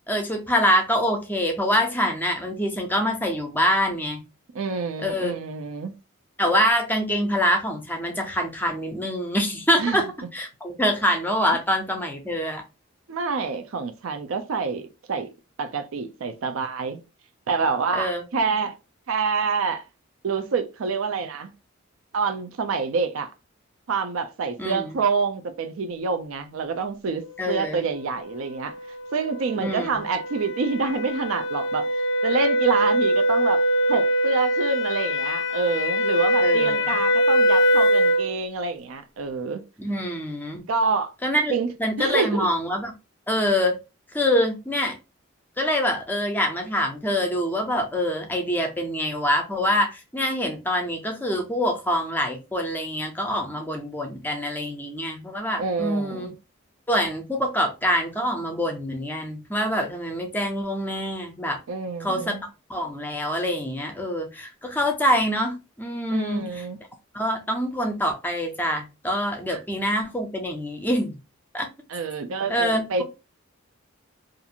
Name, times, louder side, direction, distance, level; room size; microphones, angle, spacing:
voice 1, 0.1-4.2 5.0-5.3 6.4-10.1 10.3-12.6 18.0-18.2 24.6-25.0 27.4-27.8 29.6-29.9 36.4-37.0 39.8-40.6 41.2-41.5 41.8-42.9 43.3-43.8 44.1-44.9 45.6-56.3 56.9-61.6 62.0-62.4 62.7-66.4 67.1-71.1 71.5-71.7 72.5-73.0, equal, 10° left, 0.5 m, -25 dB
voice 2, 4.5-5.9 9.8-10.0 13.1-15.3 15.6-17.0 17.5-18.7 19.1-19.8 20.2-21.5 22.1-23.3 23.9-28.7 29.1-33.6 33.9-39.6 40.7-41.1 41.5-41.7 42.0-42.5 55.6-56.3 61.7-62.4 66.1-66.8 69.5-69.6 71.9-73.0, right 5 dB, 75° right, 0.4 m, -27 dB
sound 1, 28.4-38.3, equal, 80° left, 0.4 m, -23 dB
2.5 x 2.4 x 2.8 m
head